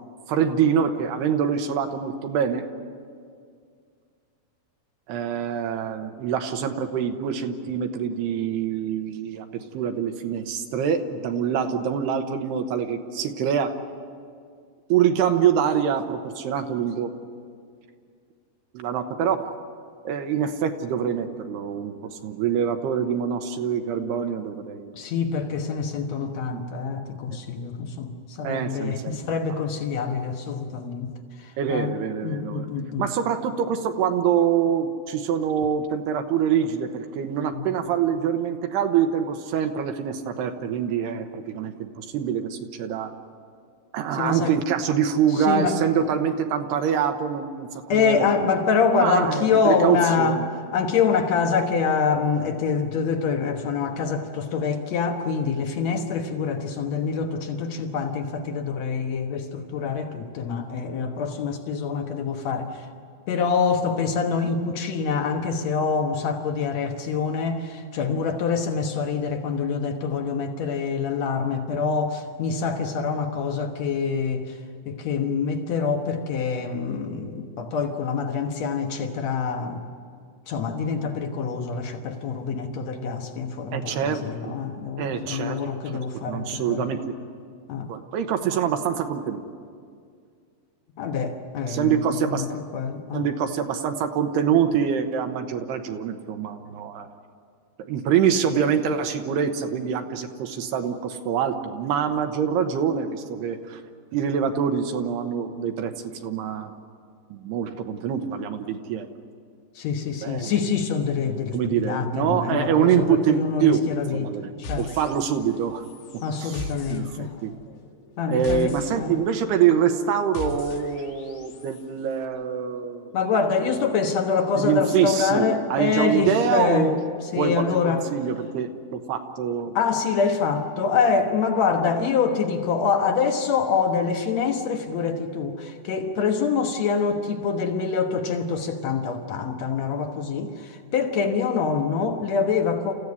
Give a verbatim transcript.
freddino, perché avendolo isolato molto bene, eh, vi lascio sempre quei due centimetri di apertura delle finestre da un lato e da un l'altro, in modo tale che si crea un ricambio d'aria proporzionato lungo la notte. Però eh, in effetti dovrei metterlo un po' su un rilevatore di monossido di carbonio, dovrei... Sì, perché se ne sentono tante, eh, ti consiglio, insomma, sarebbe, eh, sarebbe consigliabile assolutamente. È vero, è vero, è vero. Mm, mm, ma soprattutto questo quando ci sono temperature rigide, perché non appena fa leggermente caldo io tengo sempre le finestre aperte, quindi è praticamente impossibile che succeda sì, anche in caso di fuga, sì, essendo ma... talmente tanto areato. Non, non so eh, ah, però guarda, anch'io ho una, anch'io una casa che ha, ti, ti ho detto, sono una casa piuttosto vecchia, quindi le finestre, figurati, sono del milleottocentocinquanta, infatti le dovrei ristrutturare tutte, ma è la prossima spesona che devo fare. Però sto pensando in cucina, anche se ho un sacco di areazione, cioè il muratore si è messo a ridere quando gli ho detto voglio mettere l'allarme, però mi sa che sarà una cosa che, che metterò, perché mh, poi con la madre anziana eccetera, insomma diventa pericoloso lasciare aperto un rubinetto del gas, viene fuori. Eh certo, casino, eh? eh, certo, che devo fare assolutamente. Ah. Poi i costi sono abbastanza contenuti. Vabbè, eh, essendo i costi abbastanza, i costi abbastanza contenuti e a maggior ragione, insomma, no, eh. In primis ovviamente la sicurezza, quindi anche se fosse stato un costo alto, ma a maggior ragione, visto che i rilevatori sono, hanno dei prezzi insomma molto contenuti, parliamo di venti euro. Sì, sì, sì, Beh, sì, sì, sono delle, delle come dire, no? È, è un input in più, insomma, certo. Per farlo subito. Assolutamente. Eh, ma senti, invece per il restauro del... Ma guarda, io sto pensando alla cosa da restaurare. Hai già un'idea o sì, vuoi qualche allora... consiglio, perché l'ho fatto? Ah sì, l'hai fatto? Eh, ma guarda, io ti dico, adesso ho delle finestre, figurati tu, che presumo siano tipo del milleottocentosettanta ottanta, una roba così, perché mio nonno le aveva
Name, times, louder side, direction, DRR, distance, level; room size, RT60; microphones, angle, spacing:
voice 1, 0.3-2.6 5.1-13.7 14.9-17.1 18.7-19.5 20.0-21.9 22.2-25.0 26.5-26.6 28.4-29.2 31.6-32.7 33.0-43.1 43.9-48.3 48.9-50.4 83.7-84.6 85.0-85.6 86.1-87.1 87.9-89.4 91.7-92.5 93.1-97.1 97.8-103.8 104.1-105.9 106.2-106.7 107.3-109.1 110.2-110.5 111.5-113.8 114.1-115.8 116.1-116.6 116.9-117.5 118.3-123.1 124.5-127.0 127.3-129.7, right 8 dB, 75° right, 6 dB, 3.1 m, -25 dB
voice 2, 24.9-31.1 31.4-31.9 32.2-33.1 37.5-37.7 44.2-44.5 45.5-45.8 47.9-50.4 50.7-62.8 63.3-74.5 74.8-79.8 80.5-86.9 87.7-87.9 91.0-92.5 92.7-93.2 109.7-114.9 116.2-117.3 118.2-119.2 123.1-126.9 127.3-128.0 129.7-142.9, left 5 dB, 70° left, 4 dB, 1.7 m, -25 dB
sound 1, 114.6-115.6 115.8-121.8, left 2 dB, 85° left, 4.0 m, -39 dB
29.0 x 15.5 x 9.6 m, 2.1 s
omnidirectional pair, 4.9 m